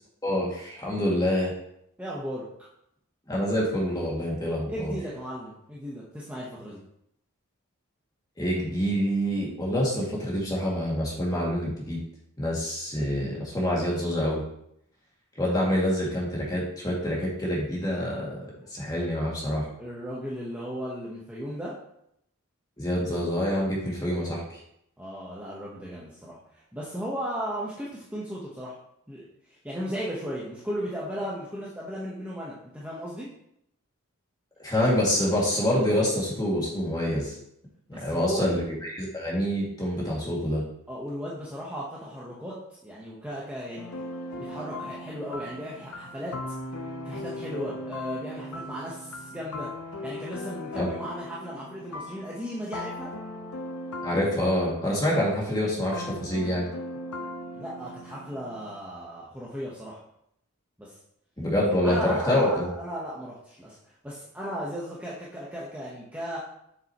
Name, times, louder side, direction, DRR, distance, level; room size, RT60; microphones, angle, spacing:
voice 1, 0.2-1.5 3.3-4.9 8.4-12.0 12.4-14.4 15.4-19.7 22.8-24.6 34.6-37.4 37.9-40.6 50.8-50.9 54.0-56.7 61.4-62.7, equal, 15° left, -4 dB, 2.1 m, -26 dB
voice 2, 2.0-2.5 4.7-6.8 19.8-21.8 25.0-28.7 29.1-33.3 37.9-38.5 40.9-43.9 44.3-46.3 47.0-49.7 50.0-53.1 57.5-60.0 60.8-61.0 61.8-66.4, equal, 5° right, -7 dB, 1.0 m, -36 dB
sound 1, 43.8-58.8, left 1 dB, 90° left, 0.9 m, -39 dB
7.7 x 6.7 x 3.0 m, 0.75 s
head